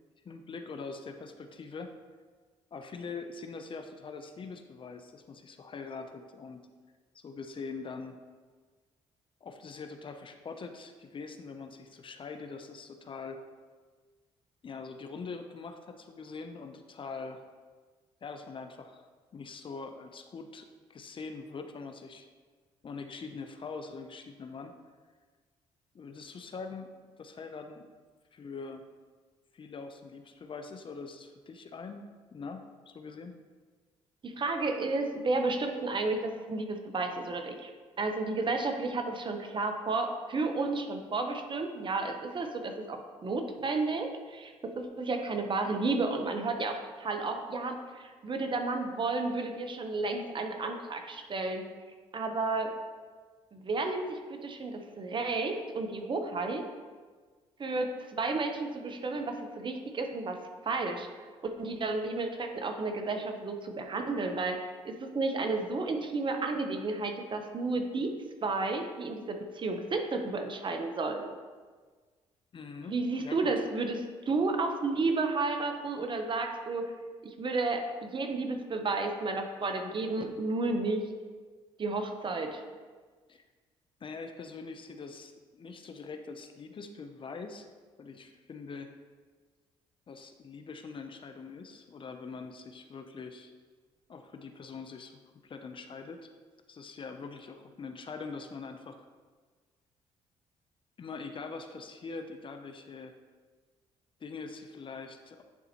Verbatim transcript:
Hinblick oder aus der Perspektive. Aber viele sehen das ja auch total als Liebesbeweis, dass man sich so heiratet und so gesehen dann, oft ist es ja total verspottet gewesen, wenn man sich so scheidet, dass es total, ja, so die Runde gemacht hat, so gesehen und total, ja, dass man einfach nicht so als gut gesehen wird, wenn man sich, wenn man eine geschiedene Frau ist oder ein geschiedener Mann. Würdest du sagen, dass Heiraten für viele auch so ein Liebesbeweis ist oder ist es für dich ein? Na, so gesehen? Die Frage ist, wer bestimmt denn eigentlich, dass es ein Liebesbeweis ist oder nicht? Also die gesellschaftlich hat es schon klar vor, für uns schon vorbestimmt. Ja, es ist es so, das ist auch notwendig. Das ist sicher keine wahre Liebe und man hört ja auch total oft, ja, würde der Mann wollen, würde dir schon längst einen Antrag stellen. Aber wer nimmt sich bitte schön das Recht und die Hoheit, für zwei Menschen zu bestimmen, was jetzt richtig ist und was falsch und die dann dementsprechend auch in der Gesellschaft so zu behandeln, weil ist es nicht eine so intime Angelegenheit, dass nur die zwei, die in dieser Beziehung sind, darüber entscheiden sollen? Mhm. Wie siehst Ja, du das? gut. Würdest du aus Liebe heiraten oder sagst du, ich würde jeden Liebesbeweis meiner Freundin geben, nur nicht die Hochzeit? Naja, ich persönlich sehe das nicht so direkt als Liebesbeweis, weil ich finde, dass Liebe schon eine Entscheidung ist oder wenn man sich wirklich auch für die Person sich so komplett entscheidet. Das ist ja wirklich auch eine Entscheidung, dass man einfach immer, egal was passiert, egal welche Dinge sie vielleicht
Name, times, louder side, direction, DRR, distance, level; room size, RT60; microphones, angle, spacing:
voice 1, 0.2-1.9 2.7-6.6 7.1-8.2 9.4-13.4 14.6-17.4 18.2-19.0 19.3-22.3 22.8-24.7 25.9-27.9 28.3-28.8 29.5-33.4 72.5-73.5 83.3-83.4 84.0-87.7 88.0-88.9 90.1-93.5 94.1-96.3 96.7-99.1 101.0-103.1 104.2-105.4, left 4 dB, 45° left, 7 dB, 0.6 m, -43 dB
voice 2, 34.2-37.7 38.0-51.6 52.1-52.7 53.5-56.7 57.6-60.4 60.6-61.1 61.4-64.6 64.8-68.1 68.4-71.3 72.9-76.9 77.2-81.1 81.8-82.6, right 3 dB, 40° right, 5 dB, 0.9 m, -32 dB
9.6 x 4.0 x 3.0 m, 1.5 s
supercardioid pair, 65°, 13 cm